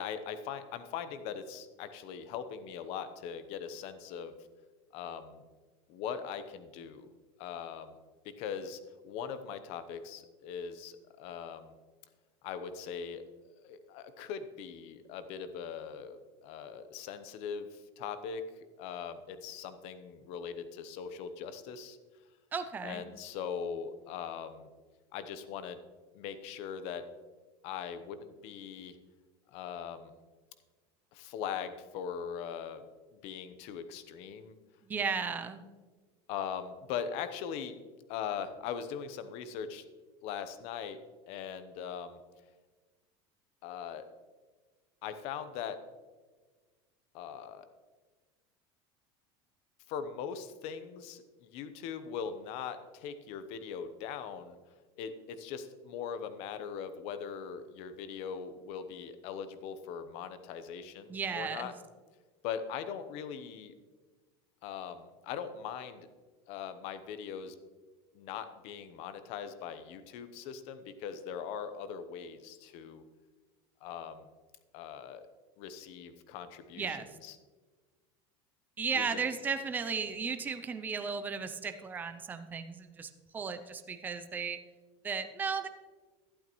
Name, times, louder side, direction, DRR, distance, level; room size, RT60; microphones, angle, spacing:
voice 1, 0.0-4.4 4.9-5.4 5.9-7.1 7.4-8.0 8.4-11.7 12.4-13.2 13.6-18.4 18.8-22.0 22.8-24.7 25.1-25.8 26.1-27.1 27.6-29.0 29.5-30.1 31.1-32.8 33.1-34.6 36.3-37.8 38.1-39.9 40.2-41.0 41.3-42.2 43.6-44.1 45.0-45.8 47.1-47.6 49.9-54.6 55.0-61.7 62.4-63.7 64.6-66.1 66.5-67.5 68.1-73.0 73.8-74.3 74.7-75.3 75.6-77.3 78.9-79.2, left 7 dB, 50° left, 11 dB, 0.9 m, -40 dB
voice 2, 22.5-23.0 34.8-35.6 61.1-61.7 76.8-77.1 78.8-84.6 85.0-85.7, right 5 dB, 15° right, 9 dB, 0.5 m, -35 dB
12.0 x 11.0 x 3.1 m, 1.4 s
cardioid pair, 165°, 13 cm